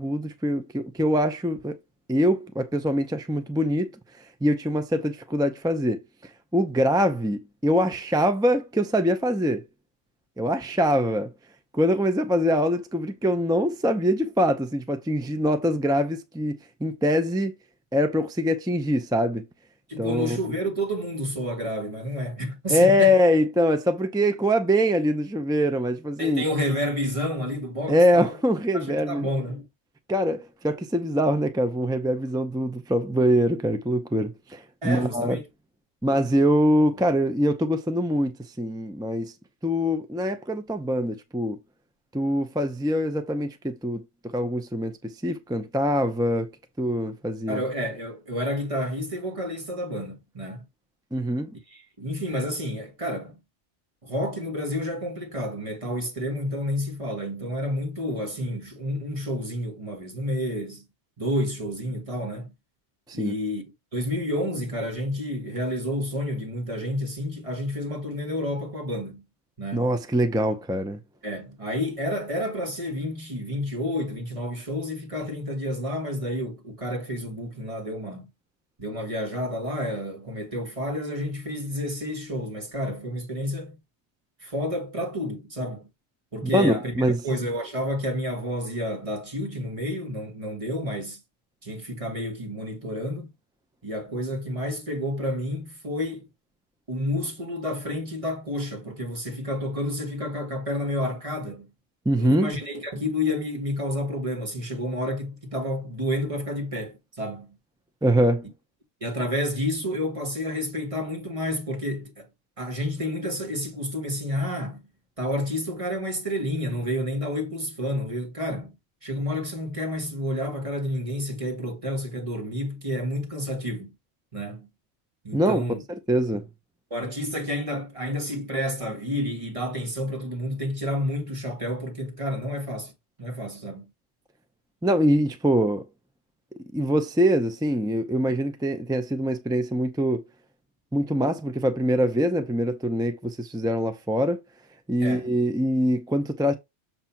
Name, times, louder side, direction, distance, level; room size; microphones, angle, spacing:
voice 1, 0.0-1.8 2.1-9.6 10.4-11.3 11.7-17.5 17.9-19.4 20.0-20.4 22.7-26.4 27.9-29.3 30.1-35.4 36.0-39.3 39.6-41.6 42.1-46.5 46.8-47.6 51.1-51.5 63.1-63.4 69.7-71.0 86.4-87.3 102.1-102.5 108.0-108.5 125.3-126.5 134.8-135.9 136.7-140.2 140.9-144.4 144.9-146.5, equal, 5° right, 0.3 m, -24 dB
voice 2, 19.9-23.2 26.2-28.4 28.7-29.7 34.8-35.4 47.5-50.6 51.7-53.4 54.0-60.8 61.2-62.5 63.1-63.6 63.9-69.2 69.6-69.9 71.2-78.3 78.8-83.8 84.4-85.9 86.3-86.9 87.2-91.2 91.6-93.3 93.8-96.3 96.9-101.7 102.2-107.6 109.0-112.3 112.6-114.8 115.2-118.7 119.0-123.9 124.3-124.7 125.2-125.8 126.9-132.9 133.2-133.9 145.0-145.3, equal, 30° right, 1.5 m, -30 dB
7.3 x 2.7 x 5.7 m
omnidirectional pair, 1.2 m